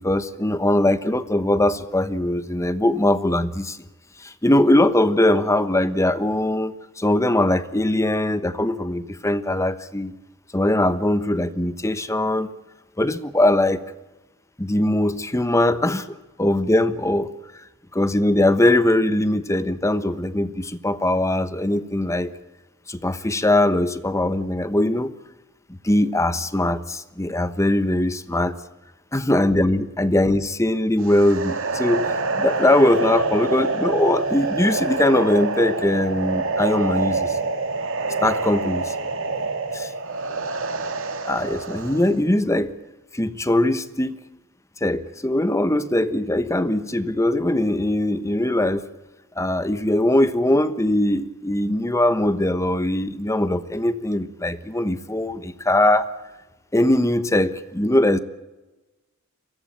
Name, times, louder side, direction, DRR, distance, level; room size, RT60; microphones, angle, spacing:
voice 1, 0.0-3.8 4.2-10.1 10.5-12.5 13.0-13.8 14.6-16.1 16.4-17.3 17.9-22.3 22.9-25.1 25.8-28.5 29.1-32.1 32.4-37.3 38.2-38.8 39.7-39.9 41.2-42.7 43.1-44.1 44.8-48.8 49.4-56.1 56.7-58.2, left 1 dB, 15° left, 12 dB, 1.1 m, -21 dB
sound 1, 31.0-42.2, right 3 dB, 65° right, 2.4 m, -26 dB
24.0 x 17.5 x 8.9 m, 1.1 s
head